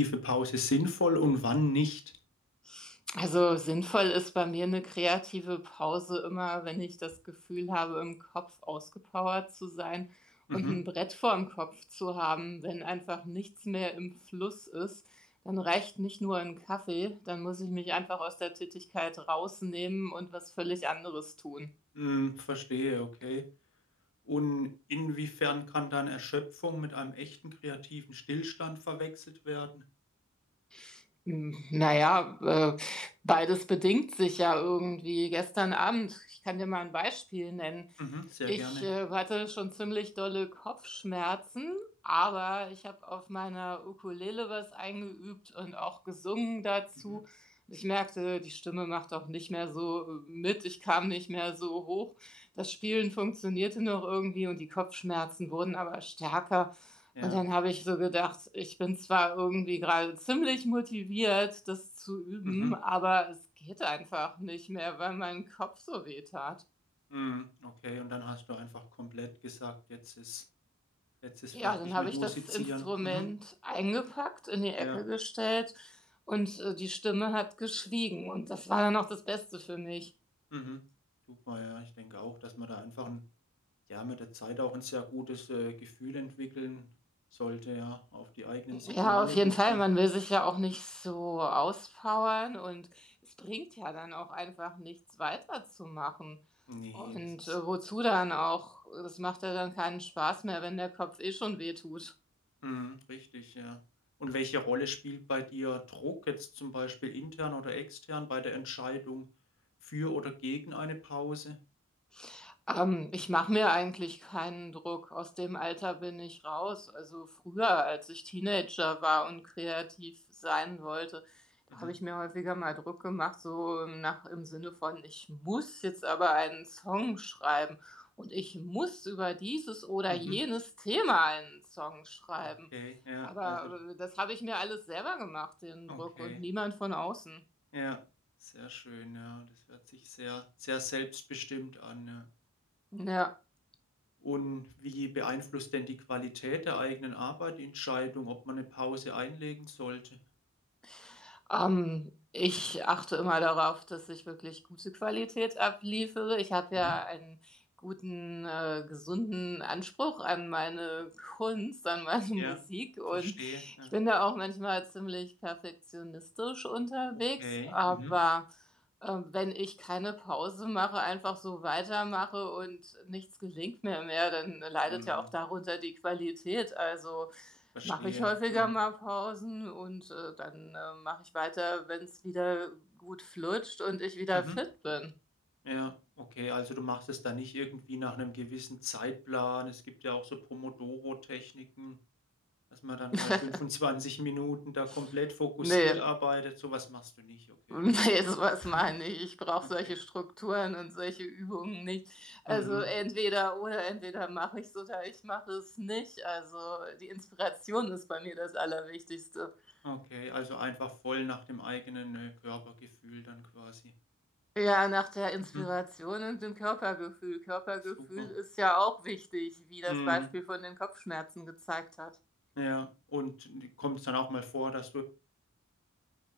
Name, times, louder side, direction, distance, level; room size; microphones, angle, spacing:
voice 1, 0.0-2.0 10.5-10.8 21.9-23.4 24.3-29.8 38.0-38.8 47.1-47.2 57.1-57.4 62.4-62.7 67.1-70.4 71.4-73.3 74.8-75.0 80.5-80.8 81.5-83.2 83.9-86.9 87.4-89.8 96.7-97.6 102.6-103.8 104.2-109.2 109.9-111.6 121.7-121.9 130.1-130.4 132.7-133.7 135.9-136.4 137.7-138.0 138.4-142.2 144.2-150.0 156.8-156.9 162.4-162.6 163.1-163.9 167.1-168.1 174.9-175.2 177.7-178.7 184.3-184.6 185.6-192.0 192.7-197.8 198.6-198.8 199.8-199.9 202.5-202.8 209.8-213.8 215.5-215.7 218.0-218.3 219.9-220.3 222.6-225.0, left 2 dB, 65° left, 1.6 m, -36 dB
voice 2, 2.7-7.1 7.5-8.1 8.7-10.0 10.5-15.0 15.5-21.7 30.7-37.8 38.5-47.4 47.7-56.9 57.2-63.4 63.6-66.5 71.5-76.0 76.3-80.1 88.9-93.1 93.4-94.9 95.2-96.4 96.9-102.1 112.1-120.1 120.4-121.2 121.7-132.7 133.2-137.4 142.9-143.3 150.8-157.4 157.8-167.4 167.6-168.4 169.0-177.5 177.8-182.8 183.0-185.1 193.1-193.5 195.6-196.0 197.7-209.5 214.6-222.1, left 1 dB, 5° left, 0.7 m, -33 dB
9.4 x 6.2 x 3.8 m
head